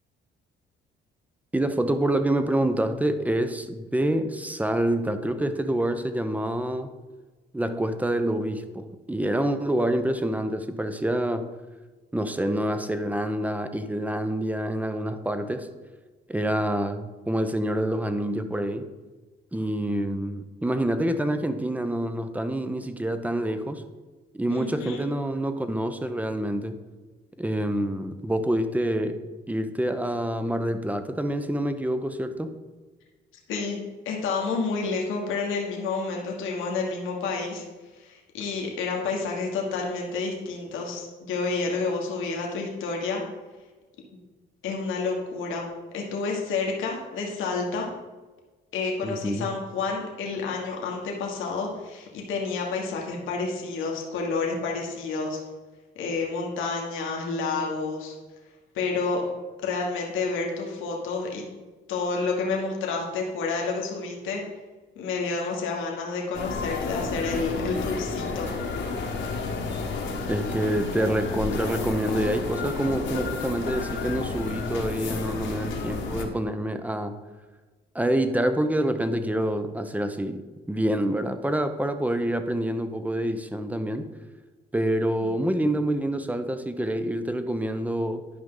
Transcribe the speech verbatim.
Y la foto por la que me preguntaste es de Salta. Creo que este lugar se llamaba la Cuesta del Obispo. Y era un lugar impresionante, así parecía, no sé, Nueva Zelanda, Islandia en algunas partes. Era como el Señor de los Anillos por ahí. Y mm, imagínate que está en Argentina, no, no está ni, ni siquiera tan lejos. Y mucha gente Ujú. no, no conoce realmente. Em, vos pudiste irte a Mar del Plata también, si no me equivoco, ¿cierto? Sí, estábamos muy lejos, pero en el mismo momento estuvimos en el mismo país y eran paisajes totalmente distintos. Yo veía lo que vos subías a tu historia, es una locura. Estuve cerca de Salta, eh, conocí Ujú. San Juan el año antepasado y tenía paisajes parecidos, colores parecidos, eh, montañas, lagos, pero realmente ver tus fotos y todo lo que me mostraste fuera de lo que subiste me dio demasiadas ganas de conocer, de hacer el, el tourcito. Es que te recontra recomiendo y hay cosas como, como justamente decir que no subí todavía, no, no me da el tiempo de ponerme a, a editar porque de repente quiero hacer así bien, ¿verdad? Para, para poder ir aprendiendo un poco de edición también. Pero muy lindo, muy lindo Salta, si querés ir te recomiendo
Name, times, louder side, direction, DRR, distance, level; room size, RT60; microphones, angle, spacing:
voice 1, 1.5-6.9 7.5-11.5 12.1-15.7 16.3-18.9 19.5-23.8 24.3-26.8 27.4-29.2 29.5-32.5 49.0-49.5 70.3-77.2 77.9-80.4 80.7-84.1 84.7-88.3, right 1 dB, 10° right, 9 dB, 0.7 m, -27 dB
voice 2, 24.5-25.0 33.5-37.6 37.9-43.2 44.6-47.9 48.7-55.4 56.0-58.2 58.7-59.2 59.6-61.4 61.9-64.4 64.9-68.5 85.2-85.4, left 4 dB, 85° left, -1 dB, 1.5 m, -29 dB
sound 1, 66.3-76.3, left 4 dB, 70° left, 1.4 m, -31 dB
11.0 x 5.2 x 3.9 m, 1.3 s
cardioid pair, 90°, 20 cm